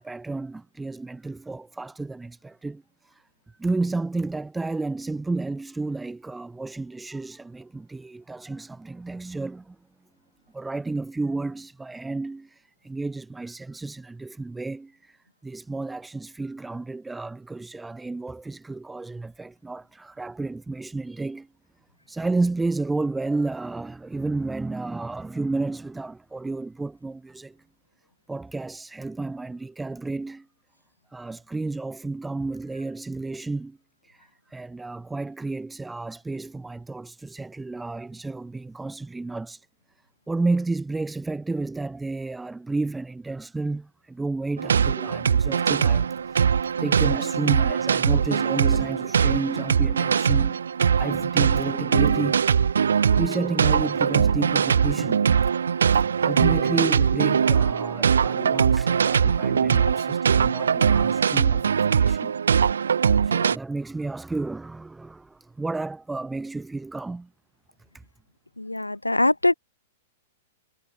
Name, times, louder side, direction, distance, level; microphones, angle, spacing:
voice 1, 0.0-3.2 3.6-9.8 10.5-21.5 22.1-27.6 28.3-30.5 31.1-33.8 34.0-39.7 40.3-50.6 50.9-52.4 53.1-55.2 56.2-62.3 63.2-67.3, right 3 dB, 5° right, 2.0 m, -31 dB
sound 1, 44.6-63.6, right 7 dB, 65° right, 1.1 m, -21 dB
voice 2, 68.6-69.5, left 2 dB, 85° left, 0.6 m, -22 dB
figure-of-eight pair, 100°, 0 cm